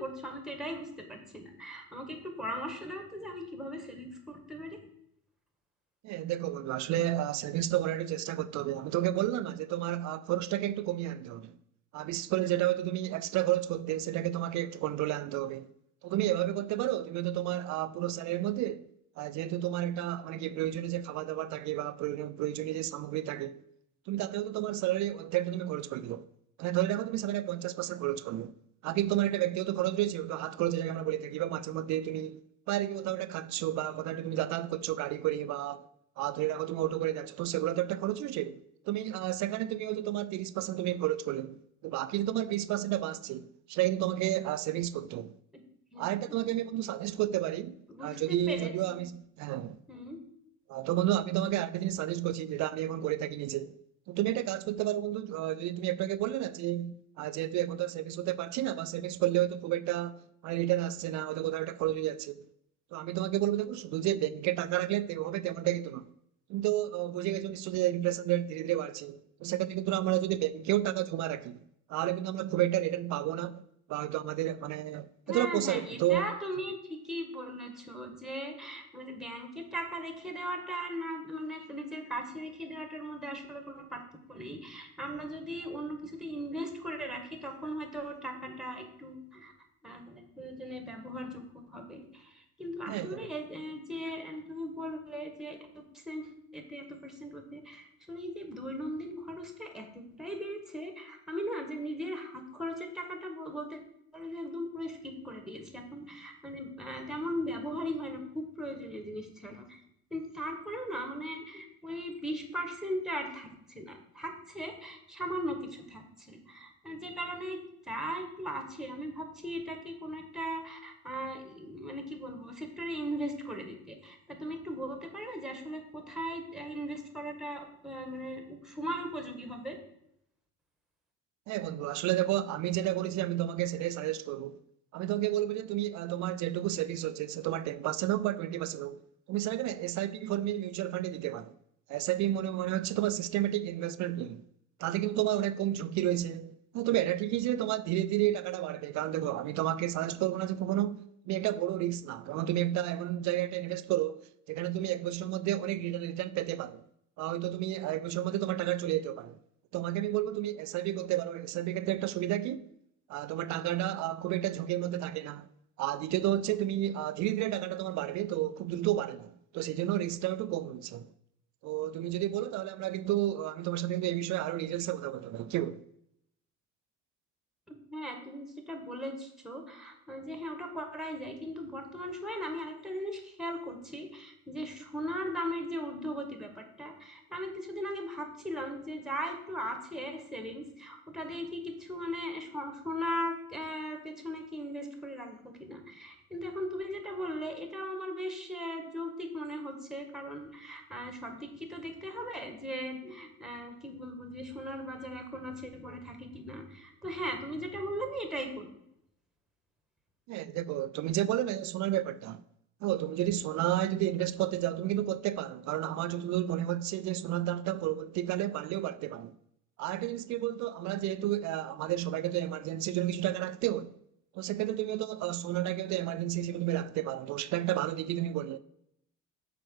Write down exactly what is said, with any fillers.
করছো? আমি তো এটাই বুঝতে পারছি না। আমাকে একটু পরামর্শ দাও তো যে আমি কিভাবে সেভিংস করতে পারি। হ্যাঁ দেখো বন্ধু, আসলে সেভিংস তো করার একটু চেষ্টা করতে হবে। আমি তোকে বললাম না যে তোমার আহ, খরচটাকে একটু কমিয়ে আনতে হবে। আহ, বিশেষ করে যেটা হয়তো তুমি এক্সট্রা খরচ করতে, সেটাকে তোমাকে একটু কন্ট্রোলে আনতে হবে। তো তুমি এভাবে করতে পারো, তুমি তো তোমার আহ, পুরো স্যালারির মধ্যে আহ, যেহেতু তোমার একটা মানে কি প্রয়োজনীয় যে খাবার দাবার থাকে বা প্রয়োজন- প্রয়োজনীয় যে সামগ্রী থাকে, তুমি তাতে হয়তো তোমার স্যালারি অর্ধেকটা তুমি খরচ করে দিও। মানে ধরে রাখো তুমি স্যালারি পঞ্চাশ পার্সেন্ট খরচ করবে। আর কিন্তু তোমার একটা ব্যক্তিগত খরচ রয়েছে, ওটা হাত খরচের জায়গায় আমরা বলে থাকি, বা মাঝে মধ্যে তুমি বাইরে গিয়ে কোথাও একটা খাচ্ছ বা কোথাও একটা তুমি যাতায়াত করছো গাড়ি করে, বা আহ, ধরে রাখো তুমি অটো করে যাচ্ছ, তো সেগুলো তো একটা খরচ রয়েছে। তুমি আহ, সেখানে তুমি হয়তো তোমার তিরিশ পার্সেন্ট তুমি খরচ করলে, তো বাকি যে তোমার বিশ পার্সেন্ট বাঁচছে, সেটা কিন্তু তোমাকে সেভিংস করতে হবে। আর হ্যাঁ, একটা তোমাকে আমি বন্ধু সাজেস্ট করতে পারি, আহ, বুঝতে যদি যদিও পেরেছি। আমি হ্যাঁ হুম। আহ, তো বন্ধু আমি তোমাকে আরেকটা জিনিস সাজেস্ট করছি, যেটা আমি এখন করে থাকি নিজে। তো তুমি একটা কাজ করতে পারো বন্ধু, আহ, যদি তুমি একটু আগে বললে না যে আহ, যেহেতু এখন তো সেভিংস করতে পারছি না, বা সেভিংস করলে হয়তো খুব একটা মানে রিটার্ন আসছে না, হয়তো কোথাও একটা খরচ হয়ে যাচ্ছে। তো আমি তোমাকে বলবো, দেখো শুধু যে ব্যাংকে টাকা রাখলে তে- হবে তেমনটা কিন্তু না। তুমি তো আহ, বুঝে গেছো নিশ্চয়ই যে ইনফ্লেশন রেট ধীরে ধীরে বাড়ছে। তো সেক্ষেত্রে কিন্তু আমরা যদি ব্যাংকেও টাকা জমা রাখি, তাহলে কিন্তু আমরা খুব একটা রিটার্ন পাবো না, বা হয়তো আমাদের মানে এতটা হ্যাঁ পোষাবে হ্যাঁ, না। তো এটা তুমি ঠিকই বলেছো যে মানে ব্যাংকে টাকা রেখে দেওয়াটা আর না, মানে নিজের কাছে রেখে দেওয়াটার মধ্যে আসলে কোনো পার্থক্য নেই। আমরা যদি অন্য কিছুতে ইনভেস্ট করে রাখি তখন হয়তো টাকাটা একটু আহ, মানে প্রয়োজনে ব্যবহারযোগ্য হবে। কিন্তু হ্যাঁ আসলে আহ, যে আহ, তুমি বললে যে এত পার্সেন্ট এতে এত পার্সেন্ট ওতে, আসলে এই যে দৈনন্দিন খরচটা এতটাই বেড়েছে, আমি না যে নিজের হাত খরচের টাকাটা বল- বলতে পারো যে একদম পুরো স্কিপ করে দিয়েছি এখন। মানে আহ, তেমন ব্যবহারই হয় না খুব প্রয়োজনীয় জিনিস ছাড়া। কিন্তু তারপরেও না মানে ওই বিশ পার্সেন্টটা আর থাকছে না, থাকছে সামান্য কিছু থাকছে। আহ, যে কারণে যা একটু আছে আমি ভাবছি এটাকে কোনো একটা আহ ই- মানে কি বলবো সেক্টরে ইনভেস্ট করে দিতে। তা তুমি একটু বলতে পারবে যে আসলে কোথায় ইনভেস্ট করাটা আহ, মানে সময় উপযোগী হবে? হ্যাঁ বন্ধু, আসলে দেখো আমি যেটা করেছি আমি তোমাকে সেটাই সাজেস্ট করবো। আমি তোমাকে বলবো যে তুমি আহ, তোমার যেটুকু সেভিংস হচ্ছে, সে তোমার টেন পার্সেন্ট হোক বা টোয়েন্টি পার্সেন্ট হোক, তুমি সেটাকে না এসআইপি ফর্মে মিউচুয়াল ফান্ডে দিতে পারো। এসআইপি মনে মনে হচ্ছে তোমার সিস্টেমেটিক ইনভেস্টমেন্ট প্ল্যান। তাতে কিন্তু তোমার অনেক কম ঝুঁকি রয়েছে। হ্যাঁ, তবে এটা ঠিকই যে তোমার ধীরে ধীরে টাকাটা বাড়বে, কারণ দেখো আমি তোমাকে সাজেস্ট করবো না যে কখনো তুমি একটা বড় রিস্ক নাও, কারণ তুমি একটা এমন জায়গায় ইনভেস্ট করো যেখানে তুমি এক বছরের মধ্যে অনেক রিটার্ন পেতে পারো, বা হয়তো তুমি এক বছরের মধ্যে তোমার টাকা চলে যেতে পারে। তোমাকে আমি বলবো তুমি এসআইপি করতে পারো। এসআইপি ক্ষেত্রে একটা সুবিধা কি, আহ, তোমার টাকাটা আহ, খুব একটা ঝুঁকির মধ্যে থাকে না। আর দ্বিতীয়ত হচ্ছে তুমি আহ, ধীরে ধীরে টাকাটা তোমার বাড়বে, তো খুব দ্রুত বাড়ে না। তো সেই জন্য রিস্কটাও একটু কম হচ্ছে। তো তুমি যদি বলো তাহলে আমরা কিন্তু আহ, আমি তোমার সাথে কিন্তু এই বিষয়ে আরো ডিটেলসে কথা বলতে পারি, কি বলো? হ্যাঁ, তুমি যেটা বলেছো আহ, যে হ্যাঁ ওটা করাই যায়, কিন্তু বর্তমান সময়ে না আমি আরেকটা জিনিস খেয়াল করছি যে সোনার দামের যে ঊর্ধ্বগতি ব্যাপারটা। আমি কিছুদিন আগে ভাবছিলাম যে যা একটু আছে সেভিংস, ওটা দিয়ে কি কিছু মানে স- সোনা আহ, পেছনে কি ইনভেস্ট করে রাখবো কিনা। কিন্তু এখন তুমি যেটা বললে এটাও আমার বেশ আহ, যৌক্তিক মনে হচ্ছে, কারণ আহ, সব দিক কি তো দেখতে হবে যে আহ, কি বলবো যে সোনার বাজার এখন আছে পরে থাকে কিনা। তো হ্যাঁ, তুমি যেটা বললে আমি এটাই করবো। হ্যাঁ দেখো, তুমি যে বলে না যে সোনার ব্যাপারটা, দেখো তুমি যদি সোনায় যদি ইনভেস্ট করতে চাও তুমি কিন্তু করতে পারো, কারণ আমার যতদূর মনে হচ্ছে যে সোনার দামটা পরবর্তীকালে বাড়লেও বাড়তে পারে। আর একটা জিনিস কি বলতো, আমরা যেহেতু আহ, আমাদের সবাইকে তো এমার্জেন্সির জন্য কিছু টাকা রাখতে হয়। তো সেক্ষেত্রে তুমি তো আহ, সোনাটাকে তো এমার্জেন্সি হিসেবে তুমি রাখতে পারো, তো সেটা একটা ভালো দিকই তুমি বললে।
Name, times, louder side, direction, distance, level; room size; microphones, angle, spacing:
voice 1, 0.0-4.8 45.9-46.4 47.9-49.0 49.9-50.2 75.3-84.0 84.3-89.5 89.8-103.8 104.1-109.8 110.1-129.8 177.7-208.7, equal, ahead, 1.6 m, -38 dB
voice 2, 6.0-11.6 11.9-15.7 16.0-18.9 19.2-23.6 24.1-26.3 26.6-28.5 28.8-32.4 32.7-35.9 36.2-45.4 46.0-47.8 48.0-49.8 50.7-53.8 54.1-62.4 62.9-66.1 66.5-71.6 71.9-73.6 73.9-76.2 92.9-93.3 131.5-134.6 134.9-139.0 139.3-141.5 141.9-144.4 144.8-156.8 157.2-159.4 159.7-162.7 163.1-165.5 165.8-171.1 171.6-175.8 210.3-212.4 212.8-219.3 219.8-224.0 224.3-228.6, right 13 dB, 60° right, 0.4 m, -31 dB
6.4 x 4.5 x 6.4 m
cardioid pair, 110°, 33 cm